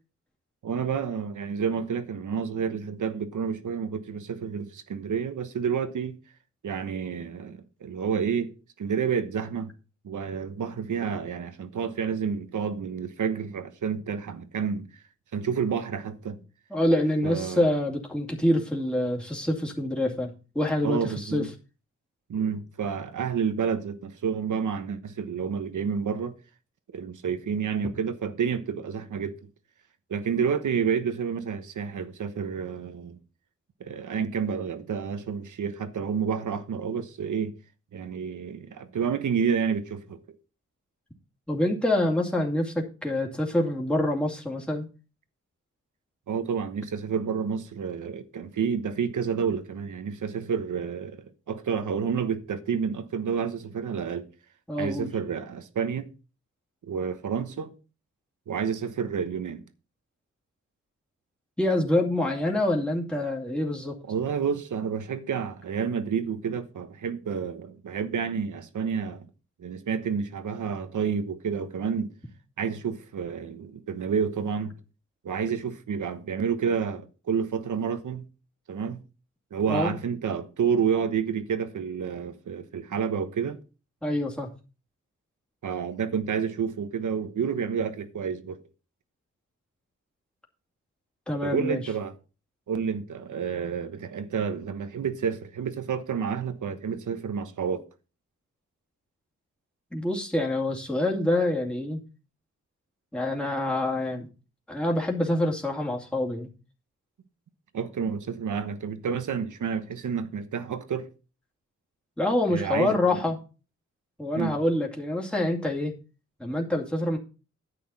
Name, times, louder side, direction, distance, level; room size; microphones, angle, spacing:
voice 1, 0.6-6.2 6.6-9.7 10.0-14.9 15.3-16.4 17.2-17.7 20.8-21.5 22.3-26.3 26.9-29.4 30.1-33.2 33.8-37.6 37.9-40.2 46.3-54.2 54.8-56.1 56.8-57.7 58.5-59.6 64.1-69.3 69.6-72.1 72.6-74.8 75.2-78.2 78.7-79.0 79.5-83.6 85.6-88.6 91.4-92.1 92.7-97.9 107.7-111.1 112.5-113.2 114.4-114.6, right 6 dB, 85° right, 1.2 m, -29 dB
voice 2, 16.7-21.5 41.5-44.9 54.7-55.1 61.6-63.9 79.7-79.9 84.0-84.5 91.3-91.8 99.9-102.0 103.1-104.3 104.7-106.5 112.2-113.4 114.2-115.9 116.4-117.2, left 1 dB, 5° left, 2.4 m, -26 dB
10.0 x 8.6 x 4.2 m
wide cardioid pair, 85°, 30 cm